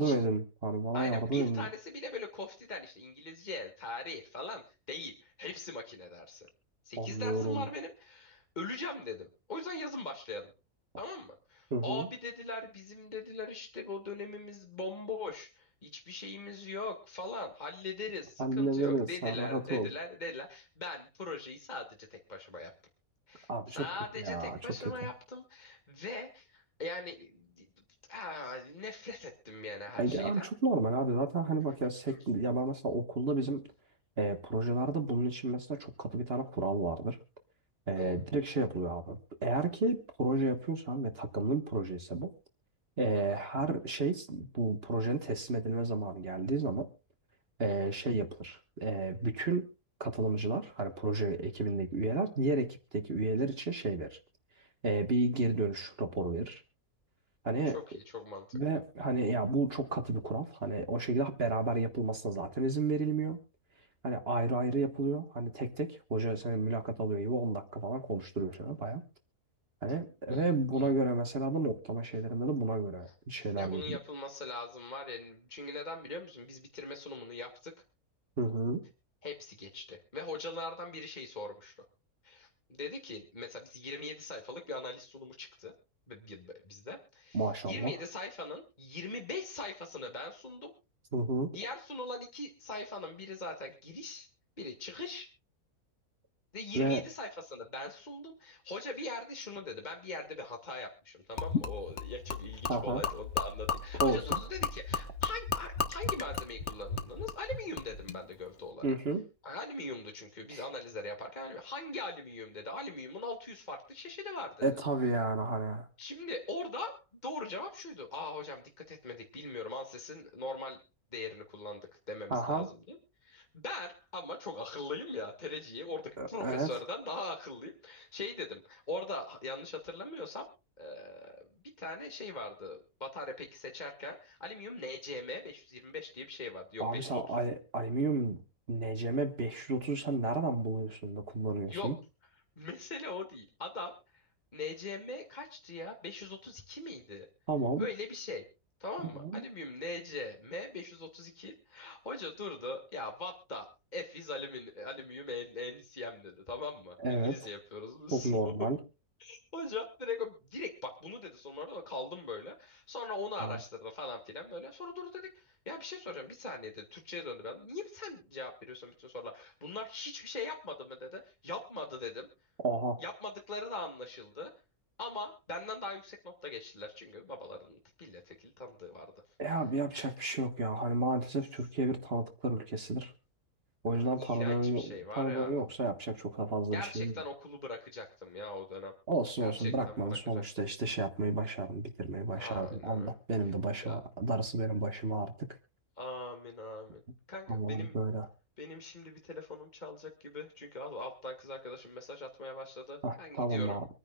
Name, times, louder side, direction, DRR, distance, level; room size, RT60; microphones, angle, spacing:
voice 1, 0.0-1.7 7.0-7.7 11.7-12.1 18.4-19.9 23.5-23.9 24.2-24.6 25.0-25.1 30.0-33.6 34.2-37.2 37.9-42.3 43.0-46.9 47.6-49.7 50.0-54.2 54.8-56.6 57.4-57.8 58.5-63.4 64.0-69.0 69.8-74.0 78.4-78.8 87.3-87.9 91.1-91.5 96.7-97.0 102.7-103.0 104.0-104.4 108.8-109.2 110.5-110.6 114.6-115.9 122.3-122.7 126.2-126.7 136.8-138.4 138.7-142.0 147.5-147.9 149.0-149.4 157.0-157.4 158.1-158.8 163.4-163.6 172.6-173.0 179.4-183.1 183.8-187.1 189.1-195.5 197.5-198.3 203.0-203.9, right 2 dB, 45° right, 6 dB, 1.7 m, -32 dB
voice 2, 0.9-6.5 6.9-10.5 11.0-22.7 23.3-27.7 28.1-30.5 32.1-32.2 37.9-38.2 43.1-43.4 47.7-47.9 57.7-58.6 69.8-70.4 70.7-70.9 73.3-77.7 79.2-81.7 82.2-85.7 86.1-90.7 91.5-94.3 94.6-95.3 96.5-108.9 109.4-114.7 116.0-120.8 121.1-121.8 122.1-123.0 123.2-130.5 130.8-131.4 131.8-137.2 141.7-141.9 142.6-144.3 144.5-147.3 147.8-148.4 148.8-158.7 159.2-172.3 173.0-174.5 175.0-179.1 179.9-180.1 184.2-185.5 186.7-188.9 189.4-190.4 192.3-193.1 193.8-194.0 196.0-197.0 197.3-198.0 198.6-203.8, left 3 dB, 30° left, 3 dB, 2.2 m, -41 dB
Gurgling / Liquid, 101.4-108.2, left 6 dB, 50° left, 1.5 m, -35 dB
25.5 x 9.7 x 2.4 m, 0.31 s
omnidirectional pair, 1.5 m